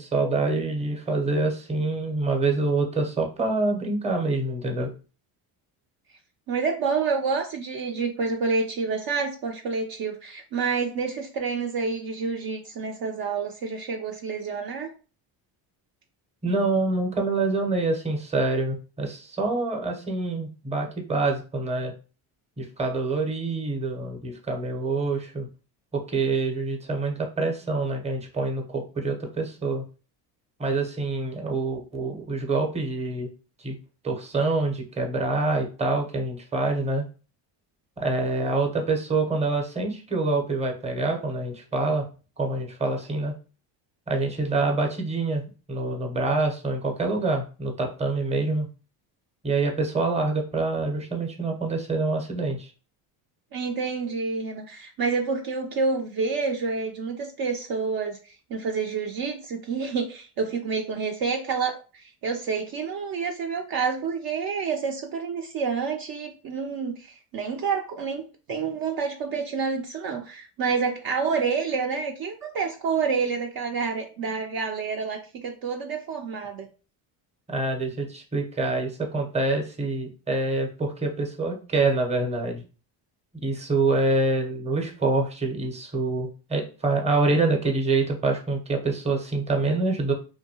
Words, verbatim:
Só dá de de fazer assim, uma vez ou outra, só pra brincar mesmo, entendeu? Mas é bom, eu gosto de, de coisa coletiva, sabe? Esporte coletivo. Mas nesses treinos aí de jiu-jitsu, nessas aulas, você já chegou a se lesionar? Não, nunca me lesionei assim, sério. É só, assim, baque básico, né? De ficar dolorido, de ficar meio roxo. Porque jiu-jitsu é muita pressão, né? Que a gente põe no corpo de outra pessoa. Mas, assim, o, o- os golpes de, de torção, de quebrar e tal, que a gente faz, né? É, a outra pessoa, quando ela sente que o golpe vai pegar, quando a gente fala, como a gente fala assim, né? A gente dá a batidinha no, no braço, ou em qualquer lugar, no tatame mesmo. E aí a pessoa larga para justamente não acontecer um acidente. Entendi, Renan. Mas é porque o que eu vejo é de muitas pessoas indo fazer jiu-jitsu que eu fico meio com receio, é aquela. Eu sei que não ia ser meu caso, porque ia ser super iniciante e não, nem quero, nem tenho vontade de competir nada disso, não. Mas a, a orelha, né? O que acontece com a orelha daquela gare- da galera lá que fica toda deformada? Ah, deixa eu te explicar. Isso acontece é porque a pessoa quer, na verdade. Isso é no esporte, isso é, fa- a orelha daquele jeito faz com que a pessoa sinta menos dor,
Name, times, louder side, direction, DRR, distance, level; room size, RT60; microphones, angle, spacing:
voice 1, 0.0-4.9 16.4-21.9 22.6-25.5 25.9-29.8 30.6-33.3 33.6-33.7 34.0-37.0 38.0-42.0 42.4-43.3 44.1-45.4 45.7-48.7 49.4-52.7 77.5-82.6 83.3-90.1, right 3 dB, 15° right, 3 dB, 0.7 m, -26 dB
voice 2, 6.5-14.9 53.5-61.8 62.2-76.7, right 5 dB, 50° right, 2 dB, 0.5 m, -28 dB
2.7 x 2.1 x 2.8 m, 0.35 s
cardioid pair, 95°, 48 cm